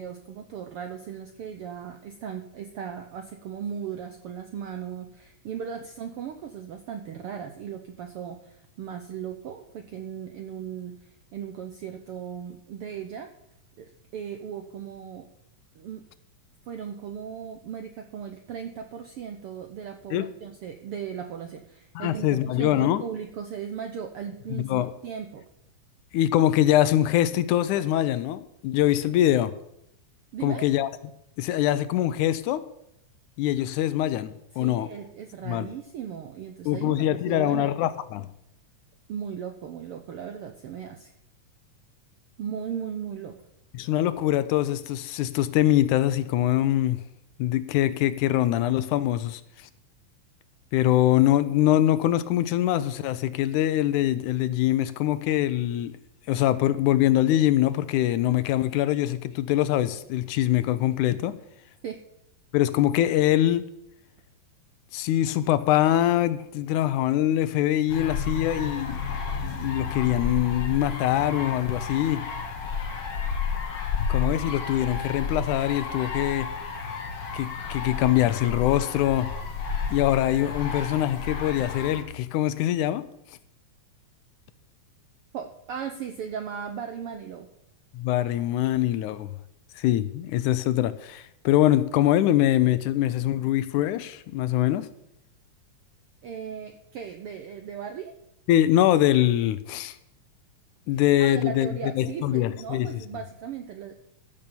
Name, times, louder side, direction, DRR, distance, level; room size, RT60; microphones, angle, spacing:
voice 1, 0.0-13.3 13.8-15.3 15.7-16.0 16.7-25.4 30.3-30.6 34.5-37.7 39.1-41.1 42.4-43.3 61.8-62.0 85.3-87.5 96.2-98.1 101.2-103.9, right 8 dB, 75° right, 5 dB, 1.3 m, -37 dB
voice 2, 22.0-23.0 24.5-24.9 26.1-29.5 30.4-30.9 31.4-32.6 33.4-34.9 35.5-35.7 36.7-38.3 43.7-47.0 47.4-49.4 50.7-55.9 56.3-61.3 62.5-63.6 64.9-69.0 69.4-72.2 74.1-76.5 77.3-79.3 79.9-83.0 87.9-89.3 89.8-94.9 98.5-100.0 100.9-101.7 102.0-102.9, left 13 dB, 80° left, 14 dB, 2.1 m, -23 dB
sound 1, 67.9-82.0, left 5 dB, 45° left, 1.7 m, -31 dB
14.0 x 6.9 x 7.0 m, 0.77 s
omnidirectional pair, 3.6 m